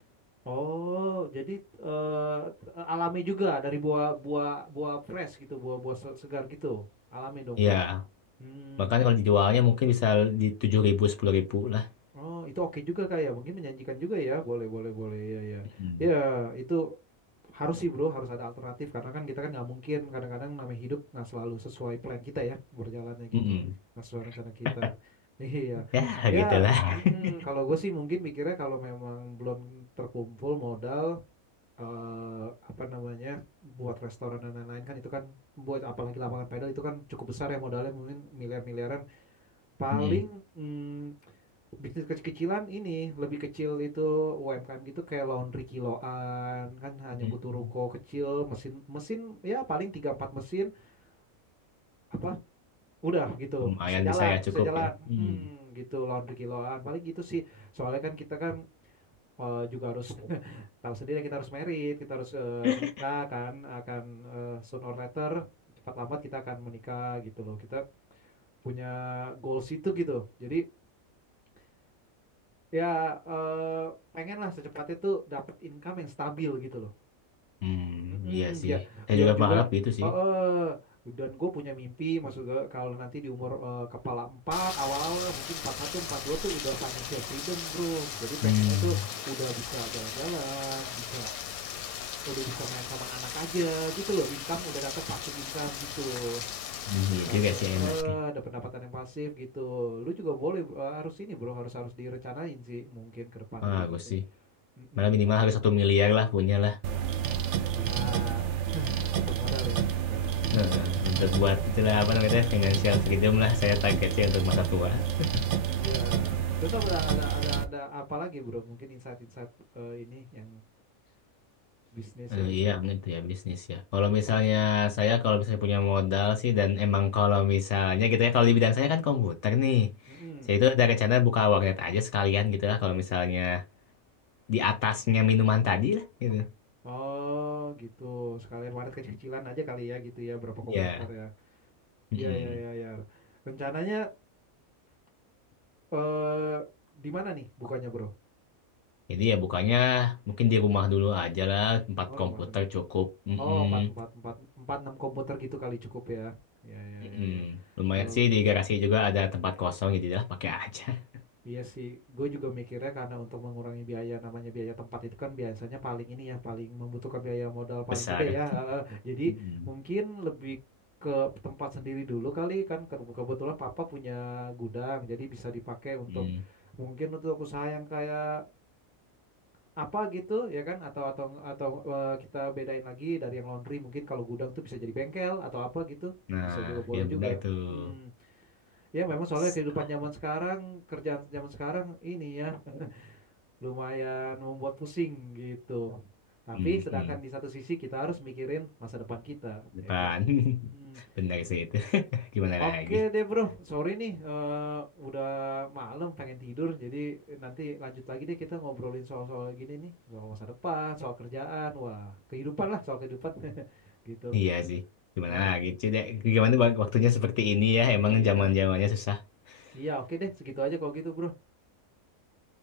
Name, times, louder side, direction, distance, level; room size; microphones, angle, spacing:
voice 1, 0.4-6.8 7.1-7.8 8.4-8.9 12.1-17.0 17.5-23.6 24.0-24.9 25.4-26.0 26.3-31.2 31.8-39.2 39.8-41.1 41.8-50.9 52.2-52.4 53.0-58.7 59.4-65.5 66.0-67.8 68.6-70.7 72.7-76.9 78.2-79.6 80.0-80.8 81.0-91.3 92.3-96.4 97.1-104.1 104.8-105.1 107.7-110.5 115.8-119.5 119.7-120.6 121.9-122.7 124.0-124.4 130.1-130.5 136.8-141.3 142.2-144.1 145.9-146.7 147.0-148.1 152.1-152.6 153.4-156.4 156.6-157.4 158.0-158.2 161.4-170.6 171.0-176.2 176.8-178.5 179.8-186.1 186.4-188.1 188.9-193.2 193.6-196.0 196.5-200.1 200.7-201.0 202.6-213.6 214.1-214.4 215.3-215.5 218.0-218.5 219.7-221.3, right 1 dB, 10° right, 0.5 m, -34 dB
voice 2, 7.6-8.0 8.8-11.9 15.8-16.0 23.3-23.7 24.6-24.9 25.9-27.3 39.9-40.2 47.2-47.7 53.7-55.5 62.6-62.9 77.6-78.8 79.1-80.1 88.4-89.0 96.9-97.9 103.6-104.2 105.0-106.8 110.5-115.4 122.3-133.6 134.5-136.5 139.1-139.2 140.7-141.0 142.1-142.6 149.1-153.9 157.0-161.0 167.9-168.3 169.3-169.7 176.1-176.4 186.3-187.9 196.5-197.1 199.7-203.0 214.3-214.8 215.2-219.2 219.5-219.7, left 8 dB, 65° left, 0.8 m, -26 dB
Rain, 84.5-98.0, left 9 dB, 90° left, 1.1 m, -38 dB
sound 1, 106.8-117.6, right 9 dB, 65° right, 0.8 m, -29 dB
3.3 x 2.6 x 3.3 m
omnidirectional pair, 1.5 m